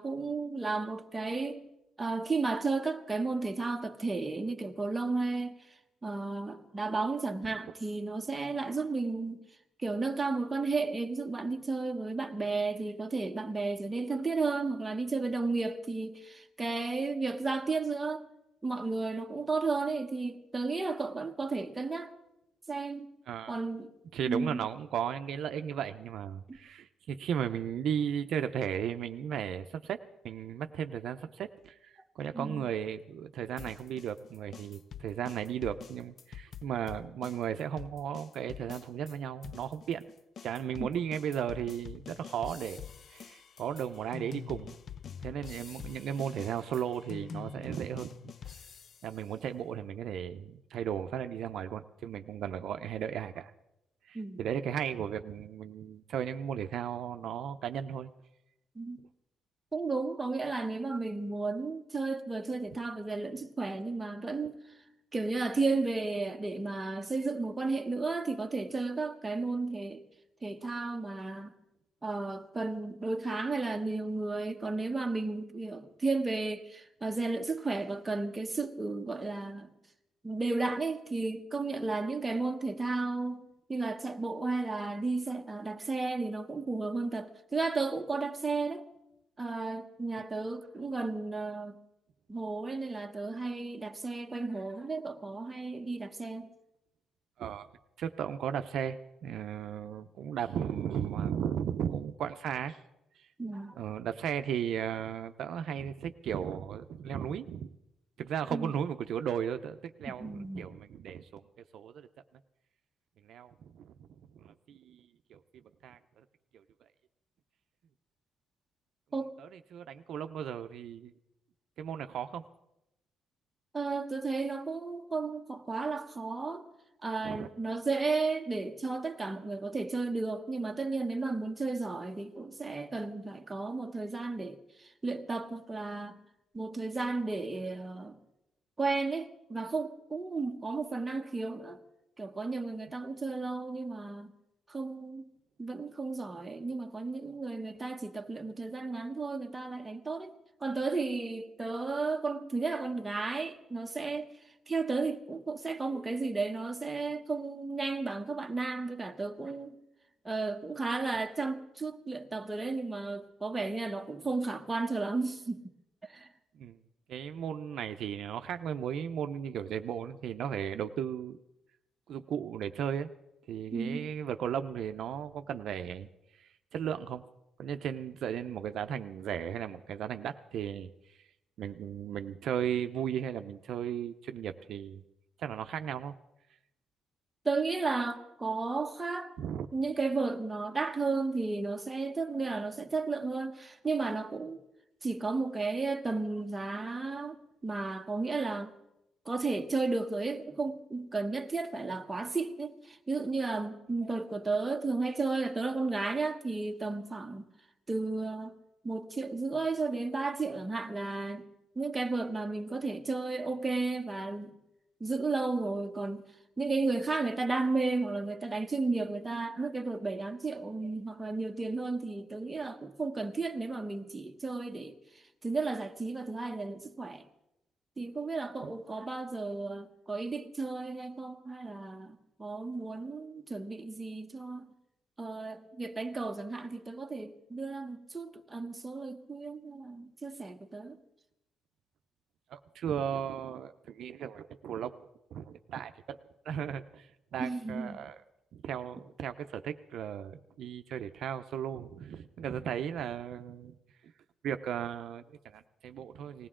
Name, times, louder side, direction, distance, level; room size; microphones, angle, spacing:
voice 1, 0.0-1.6 2.0-5.5 6.0-9.4 9.8-18.2 18.6-22.1 22.7-23.1 23.5-23.9 24.3-24.7 26.5-26.6 32.3-32.7 40.8-40.9 54.1-54.4 58.7-59.0 59.7-64.6 65.1-70.0 70.4-71.5 72.0-79.7 80.2-88.9 89.4-91.8 92.3-96.5 103.4-103.8 108.5-108.7 110.1-110.7 119.1-119.3 123.7-126.7 127.0-136.2 136.5-138.2 138.8-141.8 142.2-144.3 144.7-145.2 145.6-150.3 150.6-154.3 154.7-159.8 160.2-165.6 166.0-166.3 173.7-174.1 187.4-189.3 189.7-194.6 195.0-197.4 197.6-198.7 199.2-207.5 207.9-208.5 208.8-211.4 211.8-214.6 215.0-216.2 216.6-225.0 225.4-227.3 228.0-234.7 235.2-241.0 247.4-248.0, right 3 dB, 15° right, 1.0 m, -33 dB
voice 2, 23.3-23.6 24.1-30.0 30.2-40.0 40.4-42.8 43.1-44.8 45.2-48.3 49.0-53.5 54.1-58.1 97.4-97.7 98.0-102.8 103.2-103.3 103.7-107.7 108.2-111.4 111.7-112.1 113.2-113.9 114.4-115.0 115.3-116.0 116.5-116.6 119.4-121.1 121.8-122.4 127.2-127.5 166.5-166.8 167.1-171.4 172.1-173.1 173.5-176.1 176.4-177.2 177.6-180.9 181.6-185.0 185.4-186.1 189.4-189.7 228.6-228.7 242.5-244.9 245.3-246.2 246.5-248.2 248.5-253.7 254.4-256.5, right 9 dB, 70° right, 0.5 m, -36 dB
sound 1, 33.6-39.2 39.4-49.2, left 7 dB, 45° left, 0.5 m, -46 dB
20.0 x 17.0 x 3.7 m
cardioid pair, 140°, 0 cm